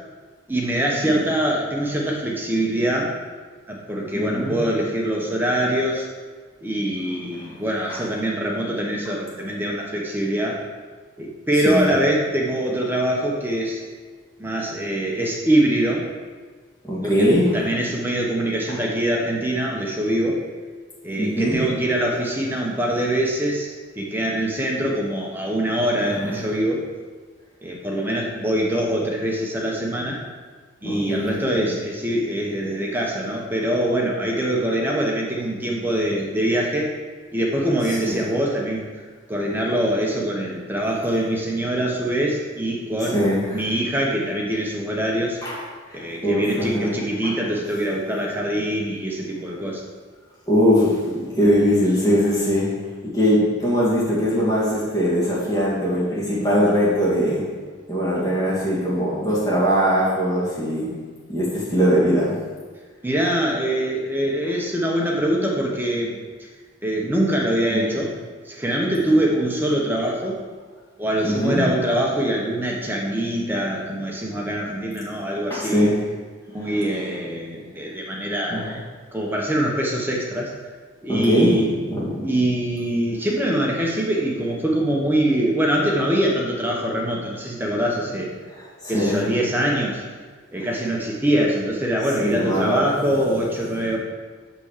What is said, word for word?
y me da cierta, tengo cierta flexibilidad porque, bueno, puedo elegir los horarios y, bueno, hacer también remoto también eso también tiene una flexibilidad, pero sí. A la vez tengo otro trabajo que es más, eh, es híbrido, okay. También es un medio de comunicación de aquí de Argentina, donde yo vivo, eh, uh-huh. que tengo que ir a la oficina un par de veces, que queda en el centro, como a una hora de donde yo vivo, eh, por lo menos voy dos o tres veces a la semana, y el resto es, es, es desde casa, ¿no? Pero bueno, ahí tengo que coordinar porque también tengo un tiempo de, de viaje y después, como bien decías vos, también coordinarlo eso con el trabajo de mi señora a su vez y con sí. mi hija, que también tiene sus horarios, eh, que Uf. viene chiqui, chiquitita, entonces tengo que ir a buscarla al jardín y ese tipo de cosas. Uff, qué difícil, sí, sí, sí. ¿Y cómo has visto que es lo más este, desafiante o el principal reto de... Y bueno, tener así como dos trabajos y, y este estilo de vida? Mirá, eh, eh, es una buena pregunta porque eh, nunca lo había hecho. Generalmente tuve un solo trabajo, o a lo sumo era un trabajo y alguna changuita, como decimos acá en Argentina, ¿no? Algo así, sí. muy eh, de, de manera, como para hacer unos pesos extras. Y, okay. y siempre me manejé así y como fue como muy... Bueno, antes no había tanto trabajo remoto, no sé si te acordás, hace sí. qué sé yo, diez años, eh, casi no existía eso. Entonces era, bueno, ir a tu trabajo, ocho, nueve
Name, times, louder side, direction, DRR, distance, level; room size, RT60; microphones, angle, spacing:
voice 1, 0.5-3.1 3.7-6.1 6.6-10.6 11.2-13.8 14.4-16.1 17.0-20.4 21.0-23.7 24.0-26.8 27.6-30.2 30.8-37.0 37.3-38.8 39.3-45.4 45.9-49.8 63.0-66.2 66.8-68.1 68.4-70.4 71.0-75.9 76.5-78.8 79.1-80.5 81.0-81.7 82.2-88.3 88.9-90.0 90.5-94.0, right 1 dB, 10° right, -2 dB, 1.1 m, -23 dB
voice 2, 4.1-4.6 11.6-11.9 16.8-17.6 21.2-21.6 26.0-26.4 30.8-31.3 31.6-31.7 38.0-38.2 43.1-43.6 45.4-45.6 45.9-46.9 47.2-47.3 50.5-52.7 53.0-57.4 57.9-60.9 61.3-62.3 67.7-67.8 71.2-71.7 75.5-76.0 78.5-78.6 81.1-82.3 88.8-89.3 92.2-92.8, equal, 15° left, -8 dB, 2.4 m, -21 dB
6.1 x 6.0 x 6.7 m, 1.5 s
head